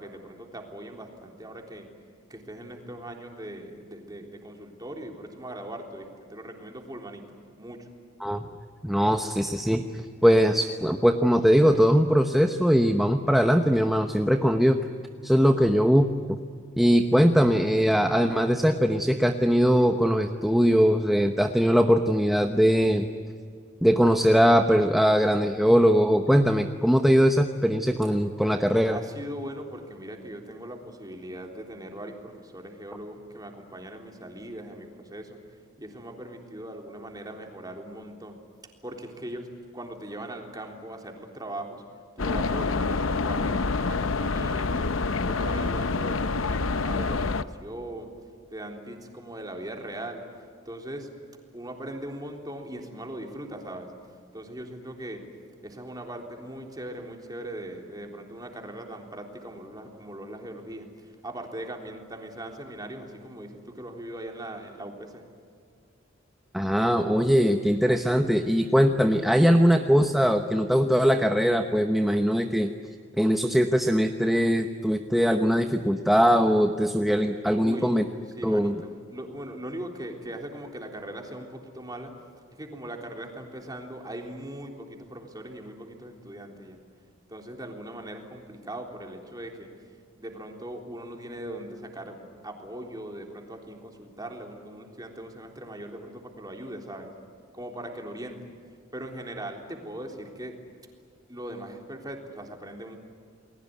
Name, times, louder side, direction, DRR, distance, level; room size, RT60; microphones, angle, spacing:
voice 1, 0.0-1.9 2.3-7.2 7.6-7.9 28.9-35.4 35.8-38.4 38.8-41.8 42.2-44.9 45.2-48.1 48.5-50.2 50.7-51.1 51.5-53.9 54.3-55.2 55.6-60.9 61.2-65.2 77.6-78.1 78.4-82.1 82.5-86.8 87.3-89.7 90.2-97.1 97.5-98.5 98.9-100.6 101.3-103.0, right 1 dB, 20° right, 2 dB, 3.6 m, -40 dB
voice 2, 8.8-14.8 15.2-16.4 16.8-23.1 23.8-29.0 66.5-72.7 73.2-78.0 78.4-78.8, equal, ahead, 5 dB, 0.9 m, -21 dB
sound 1, 42.2-47.4, left 3 dB, 80° left, 0.8 m, -27 dB
30.0 x 21.0 x 9.4 m, 2.2 s
head